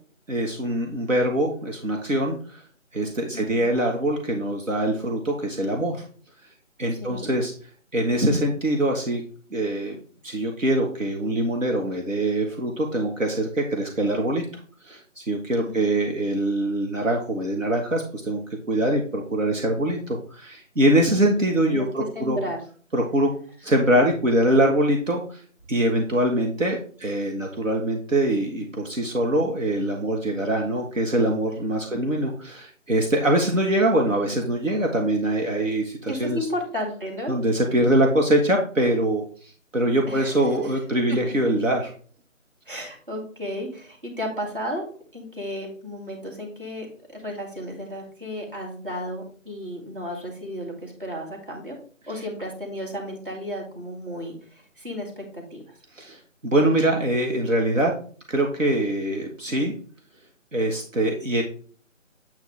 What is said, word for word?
es un un verbo, es una acción, este sería el árbol que nos da el fruto, que es el amor. Sí, Entonces, en ese sentido, así, eh, si yo quiero que un limonero me dé fruto, tengo que hacer que crezca el arbolito. Si yo quiero que el naranjo me dé naranjas, pues tengo que cuidar y procurar ese arbolito. Y en ese sentido, yo hay que procuro sembrar. procuro sembrar y cuidar el arbolito y eventualmente, eh, naturalmente y y por sí solo, el amor llegará, ¿no? Que es el amor más genuino. Este, a veces no llega, bueno, a veces no llega, también hay hay Eso es situaciones importante, ¿no? donde se pierde la cosecha, pero pero yo por eso, eh, privilegio el dar. Okey, ¿y te ha pasado en que momentos en que relaciones en las que has dado y no has recibido lo que esperabas a cambio? ¿O siempre has tenido esa mentalidad como muy sin expectativas? Bueno, mira, eh, en realidad creo que sí, este, y en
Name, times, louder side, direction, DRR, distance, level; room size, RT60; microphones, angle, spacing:
voice 1, 0.3-2.6 2.9-6.0 6.8-7.5 7.9-9.2 9.5-10.0 10.2-14.4 14.8-18.4 18.7-22.4 22.9-23.3 23.6-25.4 25.7-36.5 37.3-41.9 55.9-57.9 58.3-59.7 60.5-61.4, right 1 dB, 70° right, 1 dB, 1.5 m, -23 dB
voice 2, 3.3-3.7 7.0-7.3 15.6-16.0 21.7-21.9 22.2-22.6 36.1-37.4 40.1-40.7 41.1-41.2 42.7-44.8 45.1-51.8 52.1-55.6, equal, 40° right, 0 dB, 2.3 m, -33 dB
8.0 x 4.7 x 3.3 m, 0.43 s
figure-of-eight pair, 170°, 40 cm